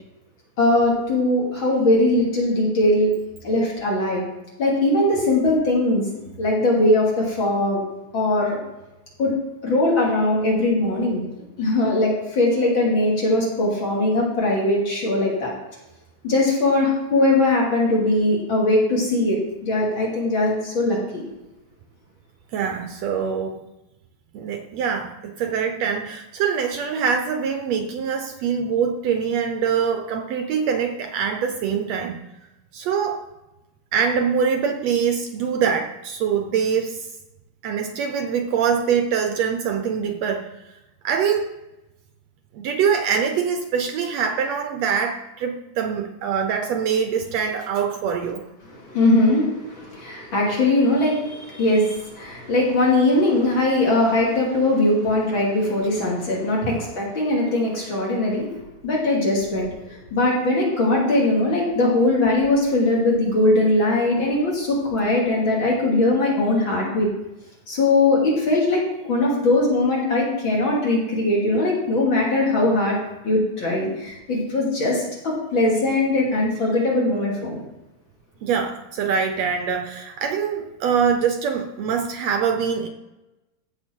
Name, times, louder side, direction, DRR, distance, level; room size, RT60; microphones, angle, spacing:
voice 1, 0.6-3.1 3.4-4.2 4.6-6.0 6.4-7.8 8.1-8.6 9.2-9.3 9.6-11.2 11.6-15.5 16.2-21.2 48.7-58.5 58.8-67.1 67.7-73.0 73.2-77.6, left 2 dB, 40° left, -4 dB, 3.1 m, -20 dB
voice 2, 22.5-23.6 24.3-32.3 32.7-33.2 33.9-37.1 37.6-40.8 41.0-41.5 42.5-48.4 56.6-56.8 78.4-82.9, right 7 dB, 70° right, 5 dB, 1.8 m, -24 dB
15.0 x 7.3 x 4.5 m, 1.0 s
omnidirectional pair, 3.4 m